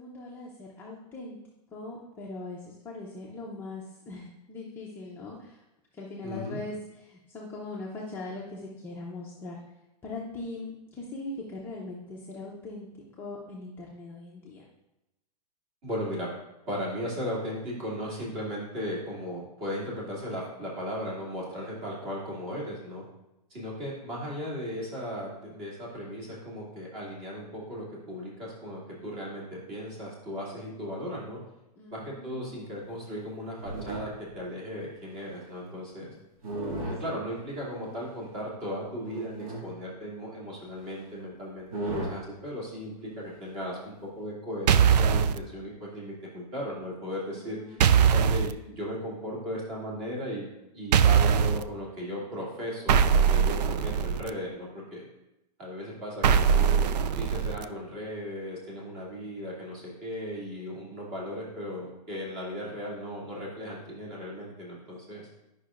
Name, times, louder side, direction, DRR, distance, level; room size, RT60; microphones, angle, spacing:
voice 1, 0.0-1.4 1.7-5.6 5.9-9.6 10.0-14.6 31.8-33.0 36.5-37.2 47.4-47.8 65.0-65.3, left 2 dB, 10° left, -4 dB, 0.6 m, -41 dB
voice 2, 6.2-6.6 15.8-16.3 16.7-23.1 23.5-31.4 31.9-36.1 36.7-47.8 48.1-50.5 50.7-55.0 55.6-56.9 57.1-65.3, equal, 30° right, -5 dB, 2.5 m, -36 dB
sound 1, 33.3-34.4 34.9-35.8 36.4-37.0 38.0-38.1 39.0-39.7 40.8-40.9 41.2-41.3 41.7-42.2 43.4-43.6, right 1 dB, 60° right, 1.8 m, -35 dB
sound 2, 44.7-45.4 47.8-48.5 50.9-51.6 52.9-54.3 56.2-57.7, right 7 dB, 85° right, 0.4 m, -21 dB
10.5 x 5.6 x 2.5 m, 0.92 s
supercardioid pair, 165°, 20 cm